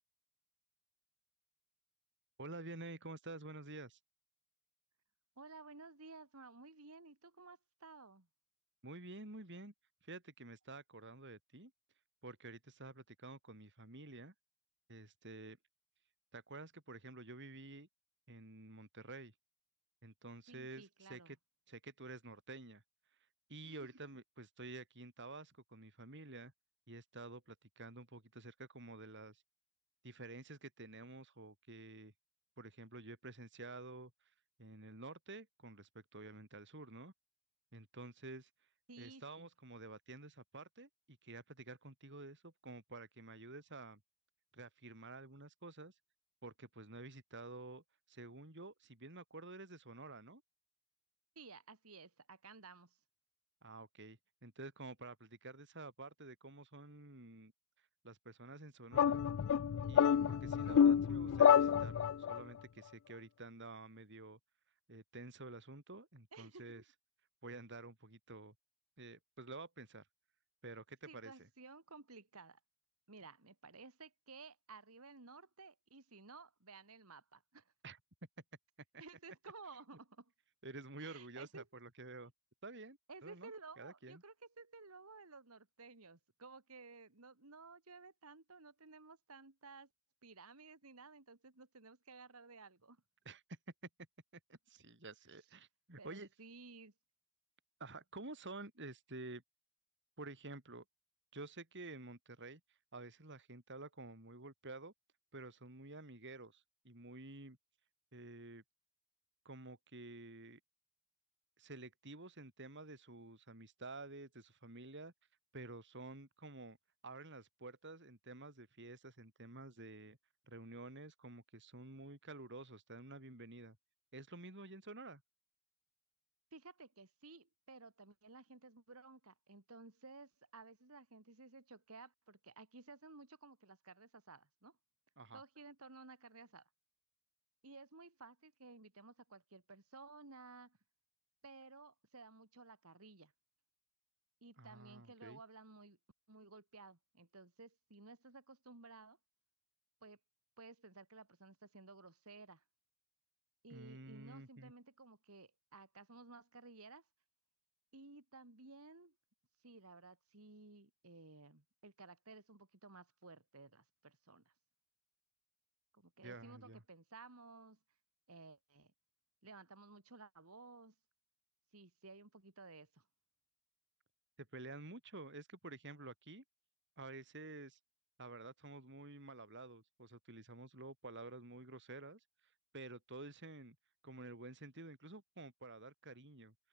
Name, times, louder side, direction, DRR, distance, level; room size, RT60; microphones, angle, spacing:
voice 1, 2.4-4.0 8.8-9.7 10.1-11.7 12.2-14.3 14.9-15.6 16.3-17.9 18.3-19.3 20.0-21.4 21.7-22.8 23.5-26.5 26.9-29.4 30.0-32.1 32.6-34.1 34.6-37.1 37.7-38.5 39.0-44.0 44.5-45.9 46.4-50.4 53.6-57.5 58.0-59.2 59.9-64.4 64.9-66.8 67.4-68.5 69.0-70.0 70.6-71.5 77.8-78.0 78.9-79.0 80.6-82.3 82.6-83.5 83.8-84.2 93.2-93.4 94.7-96.3 97.8-99.4 100.2-100.8 101.3-102.6 102.9-104.9 105.3-107.6 108.1-108.6 109.4-110.6 111.6-115.1 115.5-116.8 117.0-120.2 120.5-123.8 124.1-125.2 135.2-135.4 144.6-145.4 153.7-154.7 166.2-166.8 174.4-176.4 177.0-177.8 178.2-182.2 182.7-183.8 184.0-186.5, right 2 dB, 55° right, 4.5 m, -51 dB
voice 2, 5.4-8.3 20.5-21.4 23.6-23.9 38.9-39.5 51.4-53.0 66.3-66.6 71.1-72.6 73.1-77.6 79.0-80.3 81.0-81.6 83.1-89.9 90.2-93.0 96.0-96.9 126.5-134.8 135.3-136.6 137.6-140.8 141.4-143.3 144.4-146.0 146.3-149.2 150.0-150.2 150.6-152.6 153.6-157.0 157.9-159.1 159.6-164.4 165.9-167.8 168.3-168.9 169.4-170.9 171.7-173.0, right 3 dB, 75° right, 2.4 m, -56 dB
sound 1, 58.9-62.4, left 8 dB, 60° left, 0.3 m, -29 dB
open air
head